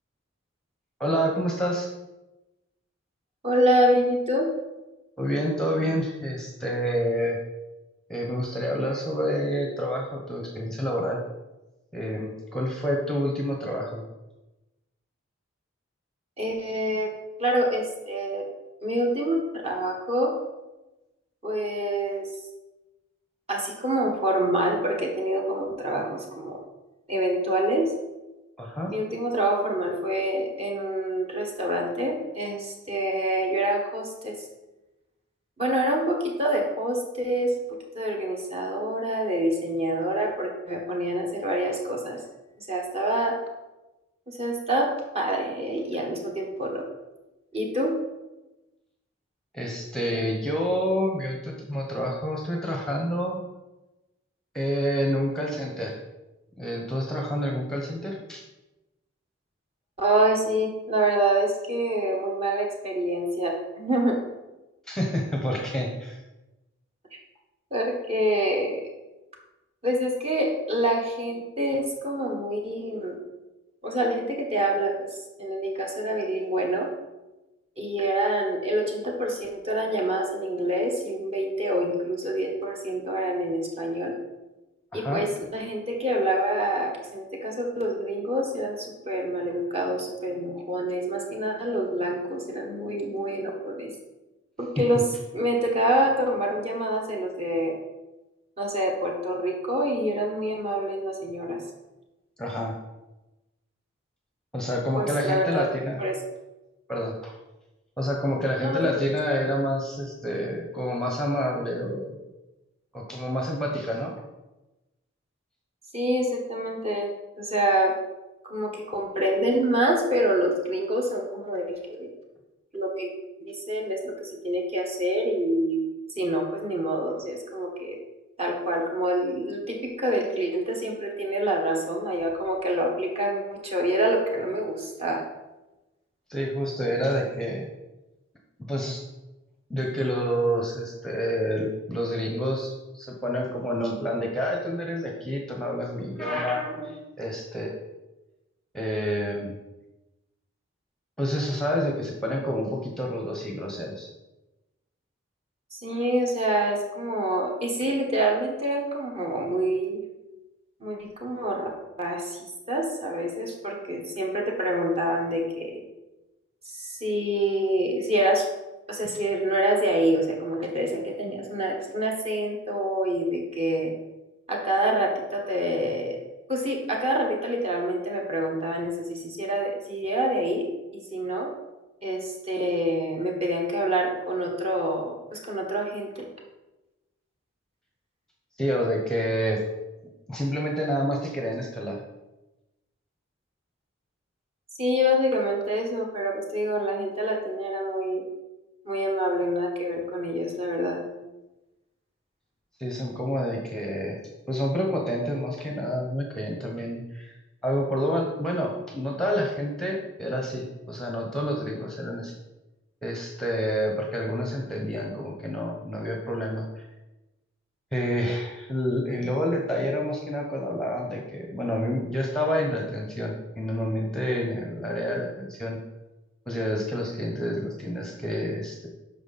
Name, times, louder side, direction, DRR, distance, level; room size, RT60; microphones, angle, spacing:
voice 1, 1.0-1.9 5.2-7.4 8.1-11.2 11.9-14.0 28.6-28.9 49.5-53.4 54.5-56.0 56.6-58.4 64.9-66.2 84.9-85.3 102.4-102.7 104.5-106.0 106.9-107.3 108.0-112.2 112.9-114.1 136.3-137.7 138.7-139.0 139.7-147.8 148.7-149.6 151.2-154.1 188.6-189.6 190.3-192.0 202.8-204.2 204.5-207.3 207.6-212.3 213.0-216.8 217.9-225.8 226.5-228.9, equal, 5° left, -1 dB, 1.0 m, -28 dB
voice 2, 3.4-4.5 16.4-17.1 17.4-18.5 18.8-20.3 21.4-22.3 23.5-26.6 27.1-27.9 28.9-34.4 35.6-42.2 42.6-43.3 44.3-44.9 45.1-46.9 47.5-47.9 60.0-64.1 67.7-68.8 69.8-73.2 73.8-75.1 75.4-76.9 77.8-84.1 84.9-93.9 94.6-95.0 95.3-97.7 98.6-101.6 104.9-105.7 106.0-106.1 108.6-108.8 115.9-117.1 117.4-117.9 118.4-122.1 122.7-123.1 123.4-125.8 126.2-128.0 128.4-135.2 146.5-146.9 155.7-160.0 160.8-161.7 162.0-165.8 166.6-168.5 168.9-173.9 174.5-176.2 176.5-180.7 180.9-181.5 182.0-186.3 194.8-198.2 198.8-201.0, right 1 dB, 30° right, 0 dB, 1.4 m, -26 dB
9.0 x 5.8 x 4.2 m, 1.0 s
head